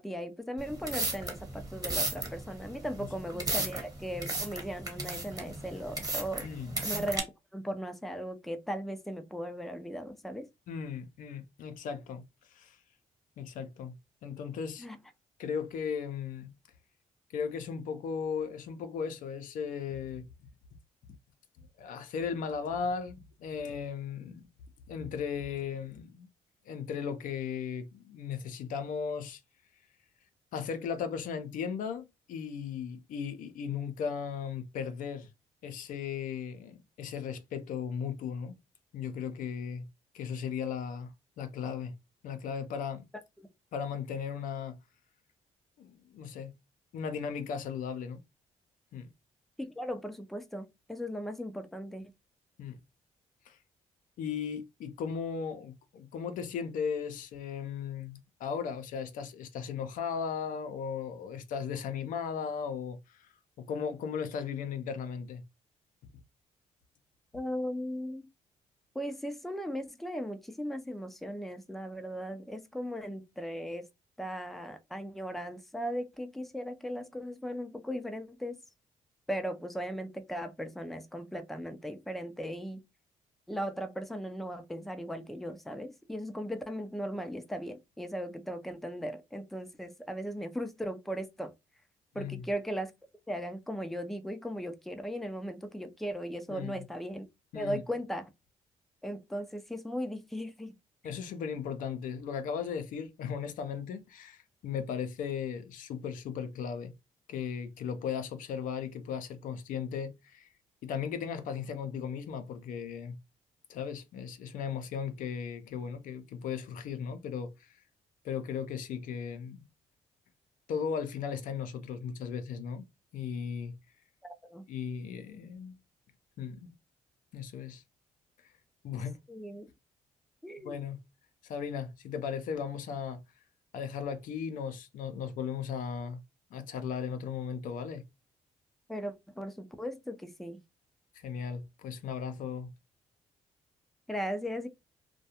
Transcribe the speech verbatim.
y pues también ponerte en los zapatos de la otra persona. A mí tampoco me gustaría que me hicieran una escena de celos o me regañaran por no hacer algo que tal vez se me pudo haber olvidado, ¿sabes? Mm, mm, exacto, exacto. Entonces, creo que mm, creo que es un poco, es un poco eso, es eh, hacer el malabar eh, entre, entre lo que necesitamos hacer que la otra persona entienda y, y- y nunca perder ese, ese respeto mutuo, ¿no? Yo creo que, que eso sería la, la clave, la clave para, para mantener una, no sé, una dinámica saludable, ¿no? Mm, Sí, claro, por supuesto. Eso es lo más importante. mm. ¿Y, y cómo, cómo te sientes em, ahora? O sea, ¿estás, estás enojada o estás desanimada o, o cómo, cómo lo estás viviendo internamente? Am, pues es una mezcla de muchísimas emociones, la verdad. Es como entre esta añoranza de que quisiera que las cosas fueran un poco diferentes, pero pues obviamente cada persona es completamente diferente y la otra persona no va a pensar igual que yo, ¿sabes? Y eso es completamente normal y está bien, y es algo que tengo que entender. Entonces, a veces me frustro por esto, porque Mm, quiero que las cosas se hagan como yo digo y como yo quiero y en el momento que yo quiero, y eso no mm, está bien. Me doy mm. cuenta. Entonces, sí es muy difícil. Eso es súper importante. Lo que acabas de decir, honestamente, me parece súper, súper clave. Que, que lo puedas observar y que puedas ser consciente y también que tengas paciencia contigo misma, porque, ¿sabes? Es, es una emoción que, que bueno, que, que puede surgir, ¿no? Pero, pero creo que sí, que todo al final está en nosotros muchas veces, ¿no? Y, ¿No? y eh, mm, eso es. Bueno, Sí. bueno, Sabrina, si te parece, vamos a, a dejarlo aquí y nos, no- nos volvemos a, a charlar en otro momento, ¿vale? Pero por supuesto que sí. Genial, pues un abrazo. Gracias.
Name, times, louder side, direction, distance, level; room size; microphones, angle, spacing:
voice 1, 0.0-6.5 6.8-7.3 7.5-10.5 14.8-15.0 43.4-43.5 49.6-52.1 67.3-68.3 68.9-73.8 74.2-78.6 79.3-82.8 83.5-91.5 92.1-92.9 93.3-97.3 97.5-98.3 99.0-100.7 124.2-124.6 129.3-129.7 130.4-130.8 138.9-140.6 144.1-144.7, equal, ahead, 0.5 m, -37 dB
sound 1, 0.6-7.2, right 2 dB, 25° right, 1.2 m, -34 dB
voice 2, 6.4-6.7 10.7-12.2 12.5-12.8 13.4-13.9 14.2-14.9 15.4-16.5 17.3-20.2 21.8-24.5 24.9-26.3 26.7-29.4 30.5-35.3 35.6-38.5 38.9-39.9 40.1-41.9 42.2-43.1 43.7-44.7 45.8-46.5 46.9-48.2 48.9-49.1 52.6-52.8 53.5-53.6 54.2-63.3 63.7-65.4 92.1-92.5 96.5-96.9 97.5-97.8 101.0-106.9 107.3-110.5 110.8-113.2 113.7-117.8 118.2-119.6 120.7-122.9 123.1-123.8 124.7-125.8 126.4-126.7 127.3-127.8 128.8-129.2 130.6-131.0 131.4-133.2 133.7-136.2 136.5-138.0 141.1-142.7, left 7 dB, 75° left, 0.5 m, -36 dB
2.3 x 2.2 x 2.7 m
supercardioid pair, 60°, 14 cm